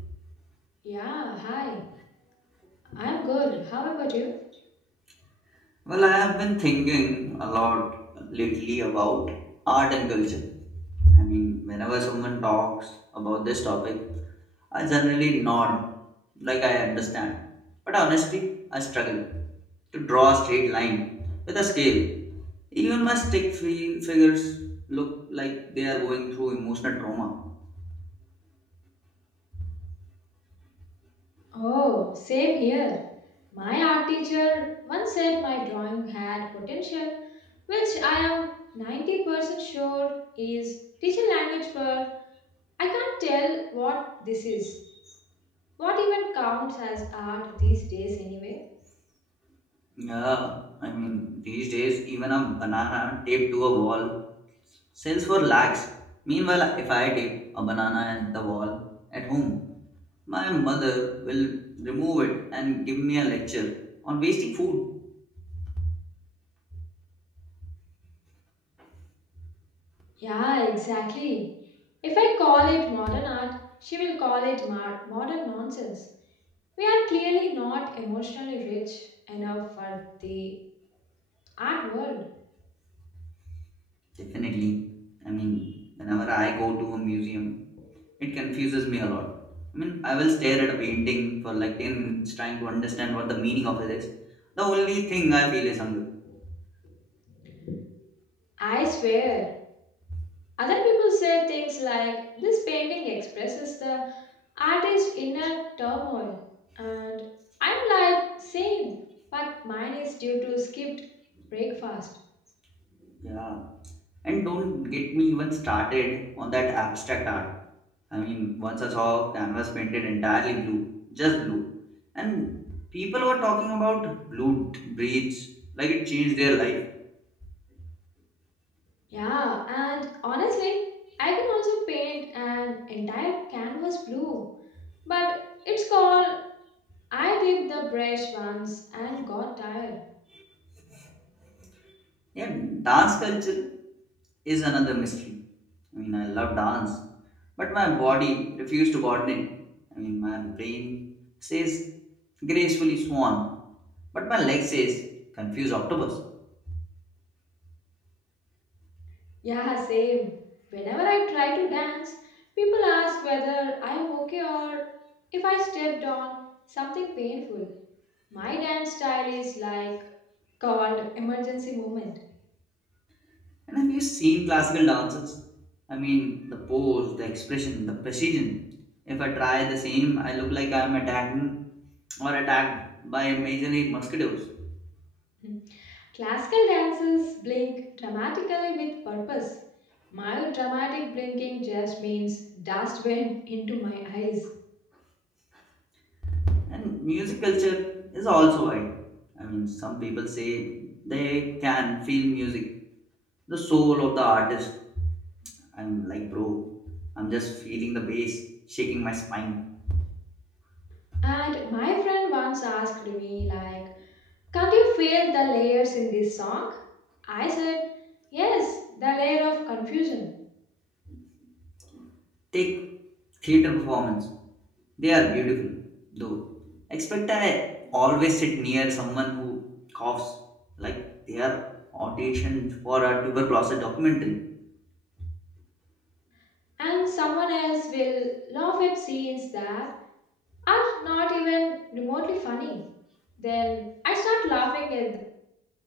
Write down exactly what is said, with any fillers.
Yeah, hi. I'm good. How about you? Well, I have been thinking a lot lately about art and culture. I mean, whenever someone talks about this topic, I generally nod like I understand. But honestly, I struggle to draw a straight line with a scale. Even my stick fi- figures look like they are going through emotional trauma. Oh, same here. My art teacher once said my drawing had potential, which I am ninety percent sure is teacher language for I can't tell what this is. What even counts as art these days anyway? Yeah, I mean, these days, even a banana taped to a wall sells for lakhs. Meanwhile, if I tape a banana at the wall at home, my mother will remove it and give me a lecture on wasting food. Yeah, exactly. If I call it modern art, she will call it mar- modern nonsense. We are clearly not emotionally rich enough for the art world. Definitely. I mean, whenever I go to a museum, it confuses me a lot. I mean, I will stare at a painting for like ten minutes trying to understand what the meaning of it is. The only thing I feel is hunger. I swear. Other people say things like this painting expresses the artist's inner turmoil. And I'm like, same, but mine is due to skipped breakfast. Yeah. And don't get me even started on that abstract art. I mean, once I saw canvas painted entirely blue, just blue. And people were talking about blue d- breeds, like it changed their life. Yeah, and honestly, I can also paint an entire canvas blue, but it's called I dipped the brush once and got tired. Yeah, dance culture is another mystery. I mean, I love dance, but my body refused to coordinate. I mean, my brain says gracefully swan, but my leg says confused octopus. Yeah, same. Whenever I try to dance, people ask whether I am okay or if I stepped on something painful. My dance style is like called emergency moment. And have you seen classical dances? I mean, the pose, the expression, the precision. If I try the same, I look like I am attacking or attacked by imaginary mosquitoes. Classical dances blink dramatically with purpose. My dramatic blinking just means dust went into my eyes. And music culture is also wide. I mean, some people say they can feel music, the soul of the artist. I'm like, bro, I'm just feeling the bass shaking my spine. And my friend once asked me like, "Can't you feel the layers in this song?" I said, "Yes, the layer of confusion." Take theater performance. They are beautiful, though. Expect I always sit near someone who coughs like they are auditioned for a tuberculosis documentary. And someone else will laugh at scenes that are not even remotely funny. Then I start laughing at them.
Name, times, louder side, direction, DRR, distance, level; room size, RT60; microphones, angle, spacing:
voice 1, 0.8-1.8 2.9-4.3 31.5-33.0 33.5-37.1 37.7-38.5 38.7-40.1 40.4-40.7 41.0-42.0 42.8-44.7 45.8-48.6 70.2-71.4 72.0-73.5 73.8-76.0 76.8-80.5 81.6-82.2 97.6-97.8 98.6-99.5 100.6-104.2 104.6-106.4 106.8-107.2 107.6-108.9 109.3-110.9 111.5-112.1 129.1-130.8 131.2-134.4 135.1-135.3 135.6-136.3 137.1-140.0 159.4-160.3 160.7-162.1 162.6-164.8 165.3-166.3 166.8-167.7 168.3-169.9 170.6-172.1 185.4-187.7 188.0-189.5 190.1-194.4 211.2-213.8 214.5-216.7 217.3-217.8 218.3-220.3 236.8-239.9 240.7-242.8 243.4-245.2, left 3 dB, 70° left, 1 dB, 3.2 m, -26 dB
voice 2, 5.9-9.4 9.7-10.4 11.0-14.1 14.7-15.9 16.4-17.4 17.9-19.2 19.9-21.0 21.5-22.1 22.7-24.5 24.9-27.3 47.6-47.7 50.0-54.2 55.0-55.8 56.3-58.8 59.1-59.6 60.3-63.7 64.0-64.9 84.2-84.8 85.2-87.6 88.2-89.3 89.7-94.1 94.6-96.0 113.2-113.6 114.2-117.5 118.1-121.6 122.1-122.6 122.9-125.5 125.7-126.8 140.3-140.4 140.9-141.0 142.3-143.6 144.5-145.4 145.9-146.9 147.6-149.5 149.9-151.0 151.4-151.8 152.4-153.5 154.1-155.0 155.4-156.2 173.7-175.3 175.9-178.6 179.1-181.6 182.1-184.5 196.7-198.9 199.3-202.7 203.5-204.7 205.7-206.7 207.2-209.6 211.1-211.2 213.4-213.5 221.9-222.0 222.5-222.8 223.4-224.3 225.0-225.8 226.1-226.5 226.9-229.6 229.9-230.3 230.8-231.6 231.9-234.4, right 1 dB, ahead, -4 dB, 4.3 m, -25 dB
14.0 x 8.8 x 3.8 m, 0.78 s
cardioid pair, 110°, 17 cm